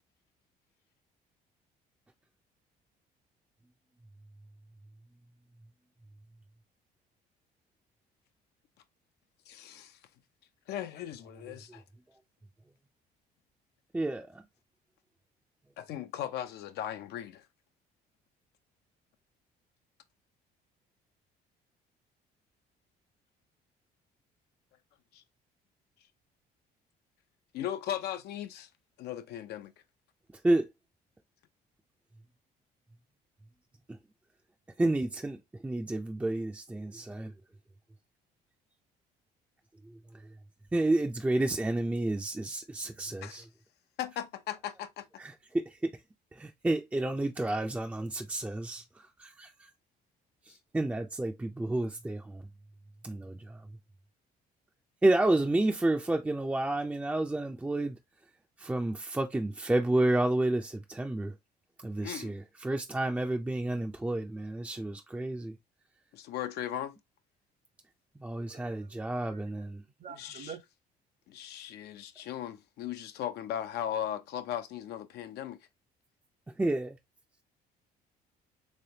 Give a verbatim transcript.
It is what it is. Yeah. I think Clubhouse is a dying breed. You know what Clubhouse needs? Another pandemic. It needs it needs everybody to stay inside. Its greatest enemy is is, is success. it, it only thrives on unsuccess. And that's like people who stay home and no job. Hey, that was me for fucking a while. I mean, I was unemployed from fucking February all the way to September of this year. First time ever being unemployed, man. This shit was crazy. What's the word, Trayvon? Always had a job, and then shit, just chilling. We was just talking about how uh, Clubhouse needs another pandemic. Yeah.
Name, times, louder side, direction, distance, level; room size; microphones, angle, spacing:
voice 1, 9.5-10.0 10.7-11.8 15.8-17.5 25.1-25.2 27.5-28.7 29.0-29.7 43.2-43.4 44.0-45.1 50.5-50.6 62.0-62.3 66.1-67.0 70.1-70.6 71.3-75.6, left 11 dB, 75° left, 0.6 m, -37 dB
voice 2, 13.9-14.4 30.4-30.6 34.8-35.4 35.6-37.3 40.7-43.4 45.2-45.6 46.4-48.8 49.2-49.7 50.7-52.4 53.0-53.6 55.0-57.9 58.6-61.3 61.8-65.5 68.2-69.8 76.6-76.9, right 2 dB, 10° right, 0.4 m, -30 dB
voice 3, 68.5-69.0 69.3-69.4 70.0-70.6, right 7 dB, 45° right, 0.8 m, -46 dB
3.3 x 3.3 x 2.8 m
cardioid pair, 110°, 17 cm